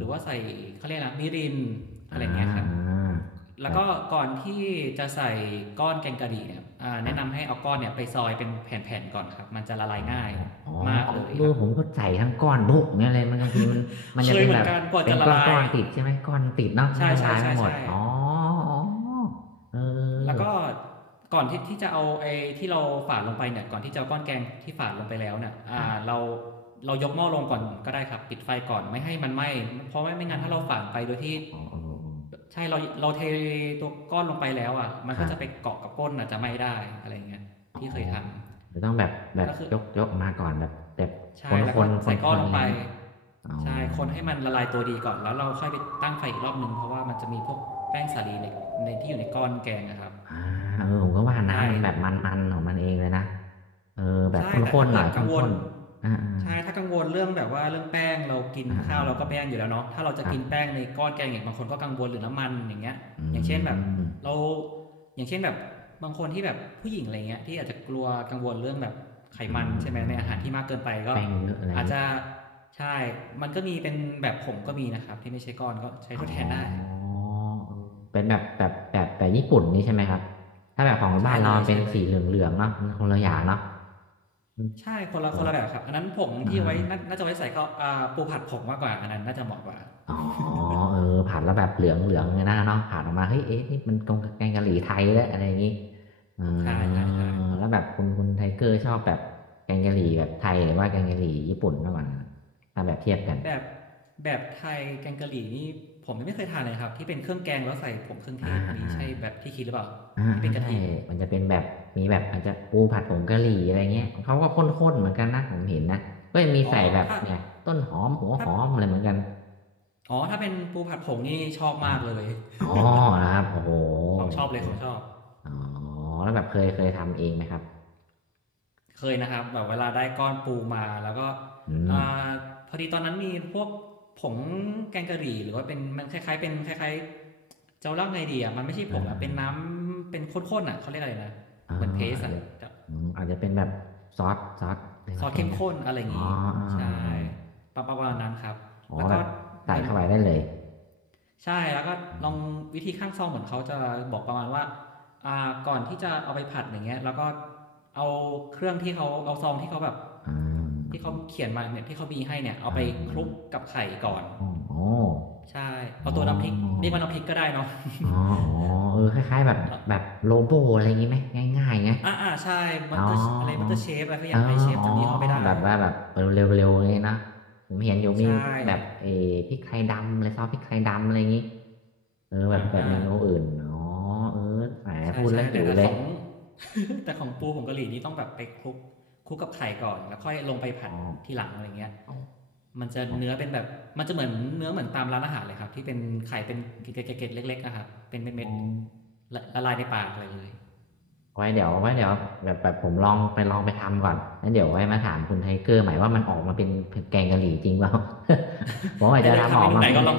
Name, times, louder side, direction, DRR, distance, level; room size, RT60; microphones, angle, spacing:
voice 1, 0.0-1.8 2.1-2.6 3.6-10.4 10.8-11.5 13.4-15.7 17.0-18.0 20.2-20.7 21.3-24.5 24.8-26.4 26.8-28.2 28.5-31.4 32.5-37.4 37.8-38.4 39.5-39.7 41.4-42.9 43.6-47.6 47.9-50.1 51.5-51.9 54.4-55.7 56.4-63.0 63.3-63.8 64.2-64.6 65.2-65.6 66.0-66.5 66.8-68.9 69.3-71.2 71.7-72.2 72.8-76.8 81.3-82.0 84.8-89.9 90.5-90.6 96.6-97.4 103.4-103.6 104.2-105.8 106.1-109.9 110.4-110.8 116.6-117.2 120.1-123.0 124.2-125.0 129.0-131.3 131.9-132.4 132.7-133.7 134.2-137.0 137.8-141.3 141.8-142.3 142.6-142.7 145.2-146.3 146.8-147.3 147.8-148.5 149.1-149.2 149.7-149.9 151.4-154.7 155.2-157.4 157.9-159.9 161.0-163.3 163.5-164.4 165.5-166.5 166.8-168.0 169.7-169.8 172.0-175.7 178.2-178.8 182.5-183.1 185.1-186.2 186.6-188.7 189.3-190.9 191.3-191.9 192.7-193.6 194.0-197.8 198.1-198.5 199.3-200.6 208.8-208.9 209.2-210.1, left 2 dB, 35° left, 6 dB, 1.1 m, -29 dB
voice 2, 2.1-3.3 3.7-3.8 7.0-7.2 10.0-13.8 14.1-14.7 15.1-19.3 19.7-20.4 25.7-25.9 30.3-30.7 31.5-32.3 35.1-35.3 37.7-38.3 38.7-40.7 41.0-41.1 41.5-42.8 43.4-44.4 50.2-53.4 54.0-55.6 56.0-56.6 58.7-59.4 60.2-60.4 63.2-64.1 69.5-70.5 71.1-71.9 76.1-80.2 80.8-83.7 84.6-84.7 85.3-85.5 86.4-86.9 90.1-95.8 96.4-99.2 99.7-102.3 102.8-103.5 108.4-109.2 110.2-116.1 116.3-119.3 121.8-122.0 122.6-124.7 125.4-127.6 131.7-132.1 138.9-139.4 141.7-142.4 142.9-143.7 144.2-144.8 145.1-145.6 146.1-147.3 148.9-149.2 149.7-150.5 152.1-152.4 160.3-161.2 162.7-163.4 164.1-165.3 166.0-167.0 168.0-172.0 172.9-173.8 174.3-177.2 177.7-181.5 182.3-186.0 190.9-191.2 192.1-192.3 193.1-193.2 198.4-198.9 201.4-210.1, left 4 dB, 65° left, 9 dB, 0.5 m, -24 dB
sound 1, 44.5-49.5, left 1 dB, 5° left, 1.2 m, -34 dB
21.0 x 11.0 x 3.2 m, 1.2 s
head